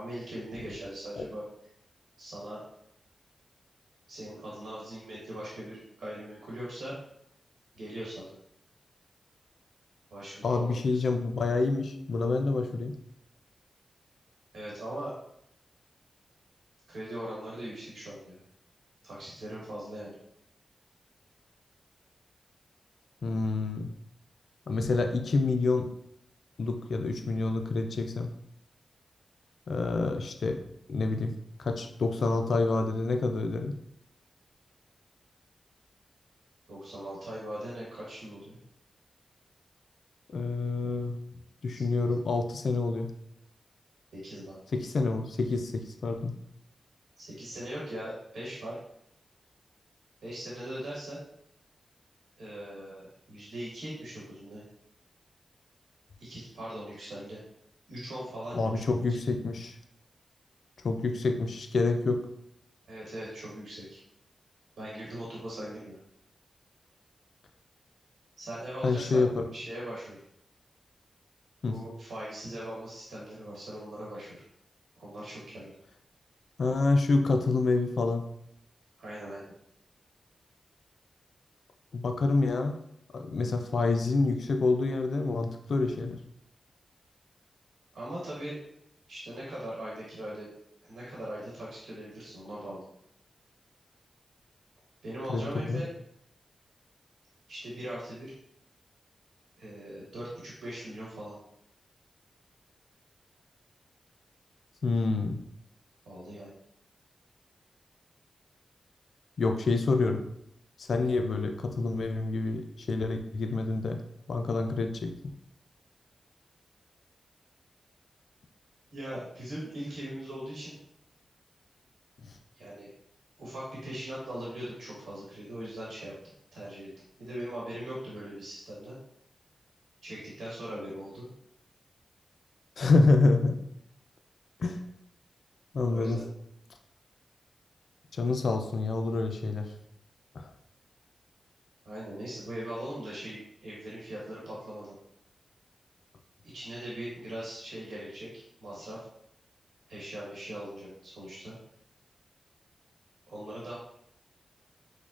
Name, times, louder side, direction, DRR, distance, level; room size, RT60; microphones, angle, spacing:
voice 1, 0.0-1.4 2.2-2.6 4.1-7.0 7.7-8.4 10.1-11.0 14.5-15.1 16.9-18.4 19.0-20.2 36.7-38.6 41.7-41.8 44.1-44.6 47.2-48.8 50.2-51.2 52.4-54.6 56.2-57.4 57.9-58.8 62.9-64.0 64.8-66.0 68.4-70.2 71.7-74.4 75.0-75.7 79.0-79.5 87.9-88.6 89.1-90.5 90.8-92.8 95.0-95.9 97.5-98.3 99.6-101.4 106.0-106.5 118.9-120.7 122.5-122.9 123.4-126.2 126.5-126.9 127.2-129.0 130.0-131.3 135.9-136.2 141.8-145.0 146.5-149.1 149.9-151.6 153.3-153.8, right 1 dB, 85° right, -6 dB, 1.2 m, -40 dB
voice 2, 10.4-12.9 23.2-23.9 24.7-25.9 26.6-28.3 29.7-30.6 30.9-33.7 40.3-41.2 41.6-43.1 44.7-46.3 58.5-59.8 60.8-62.3 68.8-69.4 71.6-71.8 76.6-78.3 81.9-82.8 83.1-86.2 95.3-95.8 104.8-105.3 109.4-110.3 110.8-114.0 114.3-115.3 132.8-133.6 134.6-134.8 135.7-136.2 138.1-139.7 140.4-140.5, left 3 dB, 75° left, 6 dB, 0.3 m, -27 dB
4.8 x 2.1 x 2.4 m, 0.75 s
cardioid pair, 45°, 0 cm